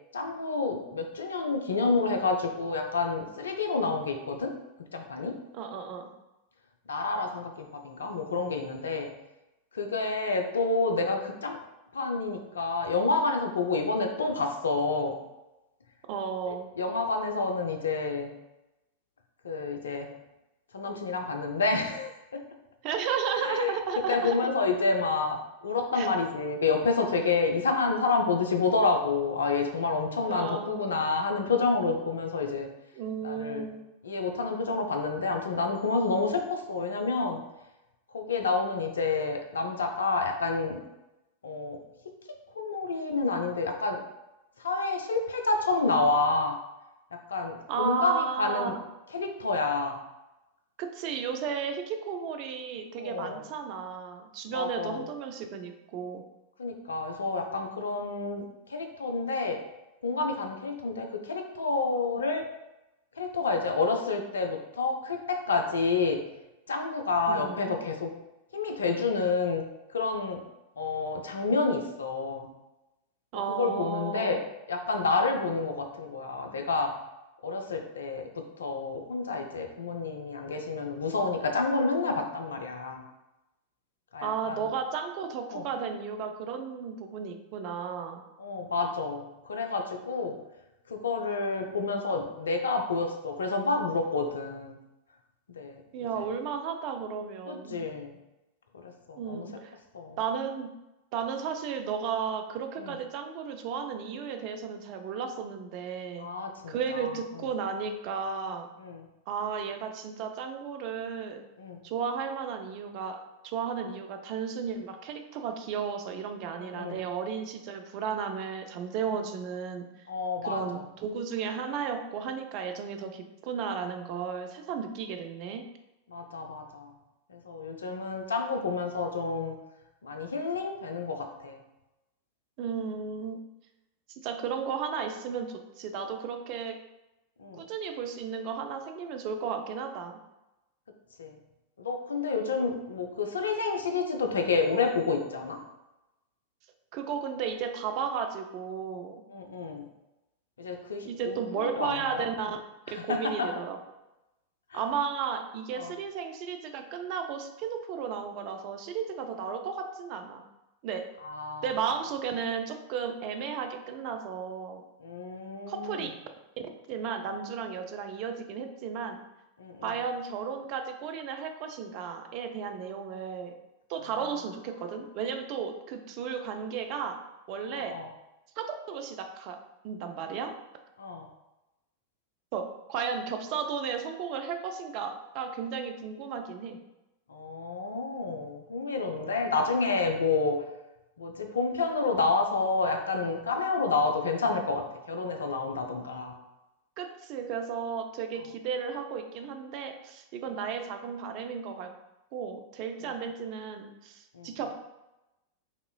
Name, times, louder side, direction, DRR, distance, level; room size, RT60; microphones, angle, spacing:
voice 1, 0.1-4.5 4.9-5.3 6.9-9.1 9.7-11.6 11.9-15.2 16.5-18.3 19.4-20.1 20.7-22.4 23.3-23.7 24.1-25.4 25.6-32.7 33.2-33.7 34.0-37.4 38.1-40.8 41.4-41.8 42.5-44.0 44.6-46.6 47.1-48.8 49.1-50.0 53.0-53.4 54.5-55.0 56.6-58.4 58.7-59.6 60.0-62.4 63.2-66.2 66.7-68.1 68.5-69.6 69.9-70.4 70.8-72.5 73.5-74.4 74.7-76.9 77.4-83.0 84.1-84.7 85.5-85.6 88.4-90.4 90.9-94.8 95.5-95.8 96.2-96.3 97.5-98.2 98.7-99.5 99.9-100.2 102.8-103.0 106.2-107.1 108.8-109.0 111.6-111.8 116.6-117.0 119.1-119.2 120.1-120.8 126.1-126.9 127.3-129.5 130.0-131.6 137.4-137.6 141.2-141.4 141.8-145.6 149.3-149.9 150.6-152.3 152.9-153.6 154.7-154.8 155.7-155.9 161.2-161.7 165.0-166.1 169.6-169.9 174.1-174.5 177.7-178.1 181.0-181.3 187.3-190.6 191.2-196.3 203.0-203.1 204.3-204.5, left 4 dB, 70° left, 5 dB, 0.4 m, -29 dB
voice 2, 5.5-6.1 16.1-16.7 22.8-24.4 26.0-26.1 30.3-30.9 33.0-33.9 47.7-48.8 50.8-56.2 67.3-67.8 73.3-74.4 84.2-88.2 95.9-97.8 99.2-99.8 100.2-100.7 101.1-106.3 106.7-108.7 109.3-111.4 111.8-120.1 120.4-125.7 132.6-133.4 134.1-136.8 137.6-140.2 146.9-149.2 151.1-152.6 152.9-153.8 154.7-160.4 160.8-161.1 161.6-164.8 165.7-166.1 166.9-169.2 169.8-173.5 173.9-177.2 177.5-177.9 178.6-179.6 179.8-180.5 182.5-186.8 197.0-201.9 202.3-204.7, right 6 dB, 45° right, 6 dB, 0.4 m, -34 dB
5.0 x 3.0 x 2.2 m, 0.96 s
figure-of-eight pair, 90°, 0 cm